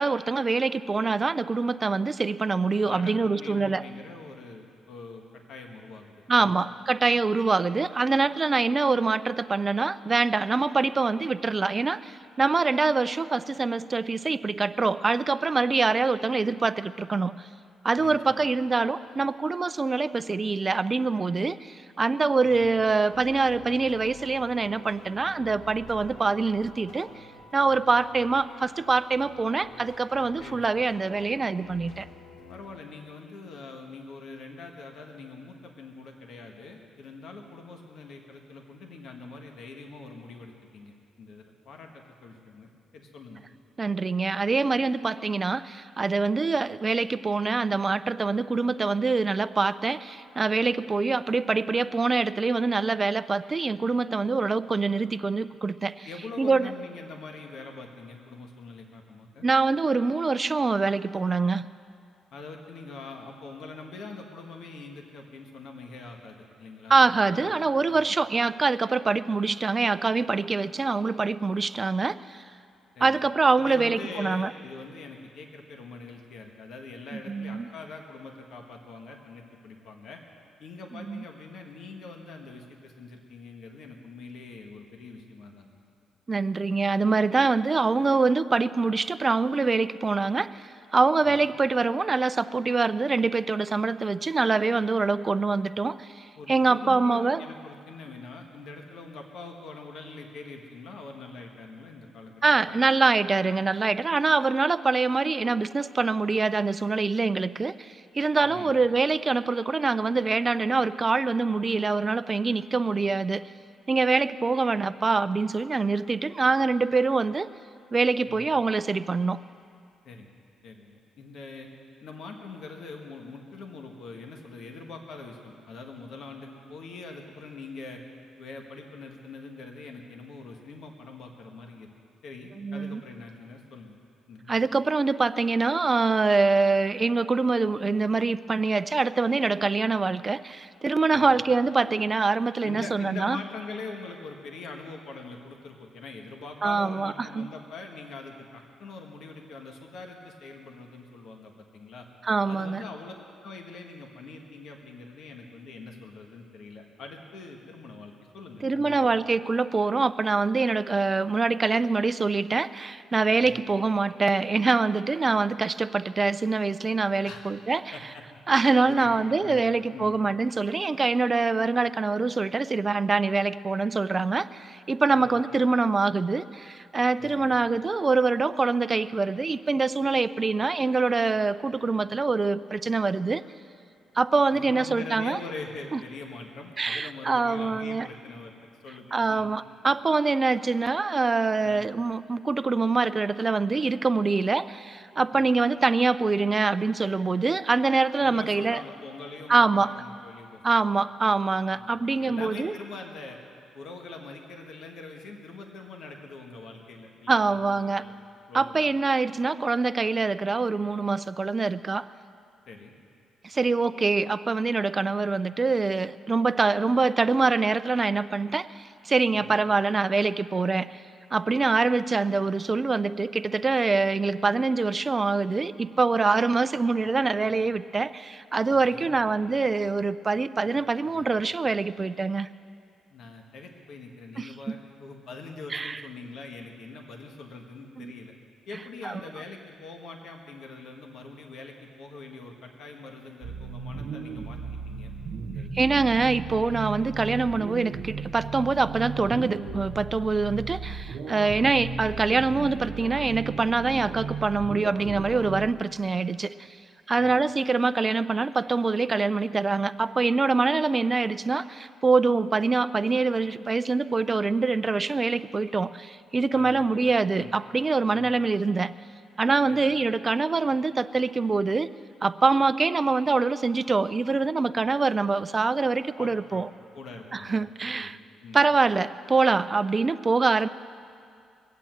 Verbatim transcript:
ஒருத்தங்க வேலைக்கு போனா தான் அந்த குடும்பத்த வந்து சரி பண்ண முடியும் அப்டிங்கிற ஒரு பணத்தேவை சூழ்நிலை. அப்டிங்கிற ஒரு அ கட்டாயம் உருவாகுது. ஆமா. ம். கட்டாயம் உருவாகுது. அந்த நேரத்துல நான் என்ன ஒரு மாற்றத்த பண்ணேன்னா, வேண்டாம் நம்ம படிப்ப வந்து விட்டுறலாம். ஏன்னா, நம்ம ரெண்டாவது வருஷம் ஃபர்ஸ்ட் செமஸ்டர் ஃபீஸ இப்டி கட்டுறோம். அதுக்கப்புறம் மறுபடியும் யாரையாவது ஒருத்தவங்கள எதிர்பார்த்துக்கிட்டு இருக்கணும். அது ஒரு பக்கம் நிச்சயமா. இருந்தாலும், நம்ம குடும்ப சூழ்நிலை இப்ப சரியில்ல அப்டிங்கும்போது, அந்த ஒரு ம். பதினாறு, பதினேழு வயசுலயே வந்து நான் என்ன பண்ணிட்டேன்னா, அந்த படிப்ப வந்து பாதியில நிறுத்திட்டு, நான் ஒரு பார்ட் டைமா ஃபர்ஸ்ட் பார்ட் டைமா போனேன். அதுக்கப்புறம் வந்து ஃபுல்லாவே அந்த வேலைய நான் இது பண்ணிட்டேன். பரவால்ல. நீங்க வந்து அ நீங்க ஒரு இரண்டாவது அதாவது நீங்க மூத்த பெண் கூட கிடையாது. இருந்தாலும் குடும்ப சூழ்நிலையை கருத்தில கொண்டு நீங்க அந்த மாரி தைரியமா ஒரு முடிவெடுத்துட்டீங்க. இந்த இதுல பாராட்டத்தக்க விஷயங்க. சரி சொல்லுங்க. நன்றிங்க. அதே மாரி வந்து பார்த்தீங்கன்னா, அத வந்து வேலைக்கு போனேன். அந்த மாற்றத்த வந்து குடும்பத்த வந்து நல்லா பார்த்தேன். நான் வேலைக்கு போய் அப்படியே படிப்படியா போன இடத்துலயும் வந்து நல்ல வேல பார்த்து, என் குடும்பத்த வந்து ஓரளவுக்கு கொஞ்சம் நிறுத்தி கொஞ்சம் குடுத்தேன். எவ்வளோ இதோட வருடம் நீங்க இந்த மாரி வேல பார்த்தீங்க? குடும்ப சூழ்நிலை காரணமாக? நான் வந்து ஒரு மூணு வருஷம் வேலைக்கு போனேங்க. அத வச்சு நீங்க அ அப்போ உங்கள நம்பி தான் அந்த குடும்பமே இயங்குச்சு அப்படின்னு சொன்னா மிகை ஆகாது இல்லைங்களா? ஆகாது. ஆனா ஒரு வருஷம் என் அக்கா அதுக்கப்புறம் படிப்பு முடிச்சுட்டாங்க. என் அக்காவையும் படிக்க வச்சேன். அவங்களும் படிப்பு முடிச்சுட்டாங்க. சரிங்க. அதுக்கப்புறம் ஆனா அவங்களும் இது வந்து வேலைக்கு போனாங்க. இது வந்து எனக்கு கேட்கிறப்பயே ரொம்ப நெகிழ்ச்சியா இருக்கு. அதாவது எல்லா இடத்துலயும் ம். அக்கா தான் குடும்பத்த காப்பாத்துவாங்க, தங்கச்சி படிப்பாங்க. இங்க ம். பார்த்தீங்க அப்படின்னா, நீங்க வந்து அந்த விஷயத்த செஞ்சிருக்கீங்கங்கிறது எனக்கு உண்மையிலேயே ஒரு பெரிய விஷயமா தான் இருக்கு. நன்றிங்க. அது மாரி தான் வந்து அவங்க வந்து படிப்பு முடிச்சுட்டு, அப்புறம் அவங்களும் வேலைக்கு போனாங்க. அவங்க ம். வேலைக்கு போயிட்டு வரவும் நல்லா சப்போர்ட்டிவா இருந்தது. ரெண்டு பேத்தோட சம்பளத்த வச்சு நல்லாவே வந்து ஓரளவுக்கு கொண்டு வந்துட்டோம். எங்க புரியுது. அப்பா, அம்மாவ இருந்தாலும் எனக்கு ஒரு சின்ன வினா. இந்த இடத்துல உங்க அப்பாவுக்கான உடல்நிலை தேறிருச்சுங்களா? அவர் நல்லா ஆயிட்டாருங்களா இந்த ஆ காலகட்டத்தில? நல்லா ஆயிட்டாருங்க. நல்லா ஆயிட்டாரு. ஆனா அவருனால பழைய மாரி ஏன்னா பிசினஸ் பண்ண முடியாத அந்த சூழ்நிலை இல்ல எங்களுக்கு. இருந்தாலும் புரியுது. ஒரு வேலைக்கு அனுப்புறது கூட நாங்க வந்து வேண்டான்டோன்னா, அவருக்கு கால் வந்து முடியல. அவருனால இப்ப எங்கேயும் நிக்க முடியாது. "நீங்க வேலைக்கு போக வேணாம்ப்பா" அப்படின்னு சொல்லி நாங்க நிறுத்திட்டு, நாங்க ரெண்டு பேரும் வந்து வேலைக்கு ம். போய் அவங்கள சரி பண்ணோம். சரிங்க, சரிங்க. இந்த இந்த மாற்றம்ங்கிறது மு முற்றிலும் ஒரு ப என்ன சொல்றது? எதிர்பார்க்காத விஷயம். அதாவது முதல் ஆண்டுக்கு போயி, அதுக்கப்புறம் நீங்க வே படிப்ப நிறுத்தினதுங்கிறது எனக்கு என்னமோ ஒரு சினிமா படம் பார்க்குற மாரி இருக்கு. சரி, ம். அதுக்கப்புறம் என்னாச்சுங்க? சொல்லுங்க. ம். அதுக்கப்புறம் வந்து பார்த்தீங்கன்னா, ஆ எங்க குடும்பம் இந்த மாரி பண்ணியாச்சு. அடுத்து வந்து என்னோட கல்யாண வாழ்க்கை. திருமண சரிங்க. வாழ்க்கை வந்து பார்த்தீங்கன்னா, ஆரம்பத்துல என்ன இந்த இந்த சொன்னேன்னா மாற்றங்களே உங்களுக்கு ஒரு பெரிய அனுபவ பாடங்கள குடுத்திருக்கும். ஏன்னா எதிர்பார்க்காத ஒரு ஆமா. மாற்றம் வந்தப்ப, நீங்க அதுக்கு டக்குன்னு ஒரு முடிவெடுத்து அந்த சுதாரித்து செயல்படுறதுன்னு சொல்லுவாங்க பார்த்தீங்களா? அது ஆமாங்க. வந்து அவ்வளோ சின்ன வயதிலேயே நீங்க பண்ணியிருக்கீங்க அப்படிங்கிறதே எனக்கு வந்து என்ன சொல்றதுன்னு தெரியல. அடுத்து திருமண வாழ்க்கை. சொல்லுங்க. திருமண ம். வாழ்க்கைக்குள்ள போறோம். அப்ப நான் வந்து என்னோட க முன்னாடி கல்யாணத்துக்கு முன்னாடியே சொல்லிட்டேன். நான் வேலைக்கு ம். போக மாட்டேன். ஏன்னா வந்துட்டு நான் வந்து கஷ்டப்பட்டுட்டேன். சின்ன வயசுலயே நான் வேலைக்கு போயிட்டேன். அதனால நான் புரியுது, வந்து புரியுது. வேலைக்கு ம். போக மாட்டேன்னு சொல்லிட்டேன். என் க என்னோட வருங்கால கணவரும் சொல்லிட்டாரு. "சரி வேண்டாம் நீ வேலைக்கு போணும்னு" சொல்றாங்க. இப்ப நமக்கு ம். வந்து திருமணம் ஆகுது. அ சரிங்க. திருமணம் ஆகுது. ஒரு வருடம் குழந்தை கைக்கு வருது. இப்ப இந்த சூழ்நிலை எப்படின்னா, எங்களோட கூட்டு குடும்பத்துல ஒரு பிரச்சனை வருது. அப்ப வந்துட்டு என்ன திருமணம்ங்கிறதே சொல்ட்டாங்க ஒரு பெரிய மாற்றம். அதுல மறுபடியும் ஆமாங்க. அங்கேயும் பிரச்சனை வருது. சொல்லுங்க. ம். ஆமா. அப்ப வந்து என்ன ஆச்சுன்னா, அ ம். ம் கூட்டு குடும்பமா இருக்கிற இடத்துல வந்து இருக்க முடியல. அப்ப நீங்க வந்து தனியா போயிருங்க அப்படின்னு சொல்லும்போது, அந்த நேரத்துல நம்ம உங்கள கையில சொல்றாங்க. உங்களையும் உங்க ஆமா, கணவரையும் விட்டு வெளிய போ சொல்றாங்க. ஆமா, ஆமாங்க. எல்லாமே அப்படிங்கும்போது திரும்ப அந்த உறவுகள மதிக்கிறது இல்லங்கிற விஷயம் திரும்ப திரும்ப நடக்குது உங்க வாழ்க்கையில. இல்லைங்களா? இந்த ஆமாங்க. இதுல. அப்ப சொல்லுங்க. என்ன ஆயிடுச்சுன்னா, குழந்தை கையில இருக்கிறா. ஒரு மூணு மாச குழந்தை இருக்கா. சரி. சரி ஓகே. அப்ப வந்து என்னோட கணவர் வந்துட்டு ரொம்ப த ரொம்ப தடுமாற நேரத்துல நான் என்ன பண்ட்டேன், சரிங்க ம். பரவால்ல நான் வேலைக்கு போறேன். அப்படின்னு ஆரம்பிச்ச அந்த ஒரு சொல் வந்துட்டு கிட்டத்தட்ட எங்களுக்கு பதினஞ்சு வருஷம் ஆகுது. இப்ப ஒரு ஆறு மாசத்துக்கு முன்னாடி தான் நான் வேலையே விட்டேன். அதுவரைக்கும் நான் வந்து ஒரு பதி பதின பதிமூன்று வருஷம் வேலைக்கு போயிட்டேங்க. நான் திகைச்சு போய் நிக்கிறேன். நீங்க பாட்டுக்கு பதினைந்து வருஷம்னு சொன்னீங்களா? எனக்கு என்ன பதில் சொல்றதுன்னு தெரியல. எப்படி அந்த வேலைக்கு போமாட்டேன் அப்படிங்கிறதுலருந்து மறுபடியும் வேலைக்கு போக வேண்டிய ஒரு கட்டாயம் வருதுங்கிறதுக்கு உங்க மனத்த நீங்க மாத்திக்கிட்டீங்க? இந்த இதுல. ஏன்னாங்க, இப்போ நான் வந்து கல்யாணம் பண்ணும்போது எனக்கு கிட் பத்தொன்பது அப்பதான் தொடங்குது. அ பத்தொன்பது வந்துட்டு அ ஏன்னா அது கல்யாணமும் வந்து பார்த்தீங்கன்னா, எனக்கு பண்ணா தான் என் அக்காவுக்கு பண்ண முடியும் அப்படிங்கிற மாரி ஒரு வரன் பிரச்சனை ஆயிடுச்சு. அதனால சரிங்க. சீக்கிரமா கல்யாணம் பண்ணலான்னு பத்தொன்பதுலயே கல்யாணம் பண்ணி தர்றாங்க. அப்ப என்னோட மனநிலைமை என்ன ஆயிடுச்சுன்னா, போதும் பதினா பதினேழு வருஷ வயசுலேருந்து போயிட்டோம். ரெண்டு, ரெண்டு அரை வருஷம் வேலைக்கு போயிட்டோம். இதுக்கு மேல புரியுது. முடியாது அப்படிங்கிற ஒரு ம். மனநிலைமையில இருந்தேன். ஆனா வந்து சரி. என்னோட கணவர் வந்து தத்தளிக்கும்போது, அப்பா, அம்மாக்கே நம்ம வந்து அவ்வளோ தூரம் செஞ்சுட்டோம். இவரு வந்து நம்ம கணவர். நம்ம சாகுற வரைக்கும் கூட இருப்போம். கூட இருப்பாங்க. புரியுது. ம். பரவால்ல போலாம் அப்படின்னு போக ஆரம்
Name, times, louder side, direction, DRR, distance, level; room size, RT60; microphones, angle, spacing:
voice 1, 0.0-3.8 6.3-17.3 17.8-27.1 27.5-32.1 43.8-56.1 56.4-56.7 59.4-61.7 66.9-72.4 73.0-74.5 77.1-77.7 80.9-81.2 86.3-97.4 102.4-113.4 113.9-117.5 117.9-119.4 132.6-133.0 134.5-143.4 146.6-147.5 152.2-152.8 158.6-167.9 168.5-183.4 184.2-185.4 185.9-186.0 186.8-188.1 189.1-198.8 199.5-200.0 200.6-202.7 207.3-208.0 208.5-212.1 213.4-221.0 221.3-232.5 234.4-234.5 235.7-236.0 238.0-238.1 239.0-239.2 245.7-256.5 257.1-268.9 269.4-271.9 272.2-276.7 277.3-278.2 278.5-280.7, right 4 dB, 30° right, 14 dB, 0.4 m, -24 dB
voice 2, 2.8-6.5 18.0-18.5 22.4-22.6 30.4-30.9 32.5-43.4 56.0-59.5 62.3-67.5 67.9-68.0 72.9-73.2 73.6-80.2 80.6-85.7 91.2-91.5 96.4-102.3 102.6-102.8 108.4-108.7 118.2-118.4 120.0-120.3 120.6-121.7 122.0-128.0 128.4-131.9 132.2-134.0 134.3-134.5 141.1-141.4 142.6-152.1 152.4-153.1 153.4-159.1 163.4-163.6 167.2-167.4 167.9-168.2 168.9-170.1 175.1-175.3 177.2-177.6 184.5-188.5 188.8-189.5 191.6-191.8 195.3-195.4 198.2-200.9 201.7-203.4 203.7-208.1 208.5-208.8 212.7-212.9 219.3-219.5 228.8-229.2 230.7-231.2 233.1-238.3 238.7-245.1 245.4-245.9 257.2-257.4 266.5-267.5 268.1-268.3 269.7-270.0 276.2-276.6 276.9-278.1 278.4-278.6, left 3 dB, 70° left, 3 dB, 1.7 m, -43 dB
sound 1, 22.5-32.7, left 1 dB, 85° left, 2.3 m, -49 dB
sound 2, 243.4-255.7, right 5 dB, 70° right, 1.3 m, -36 dB
21.5 x 8.4 x 7.7 m, 2.4 s
cardioid pair, 90°, 0 cm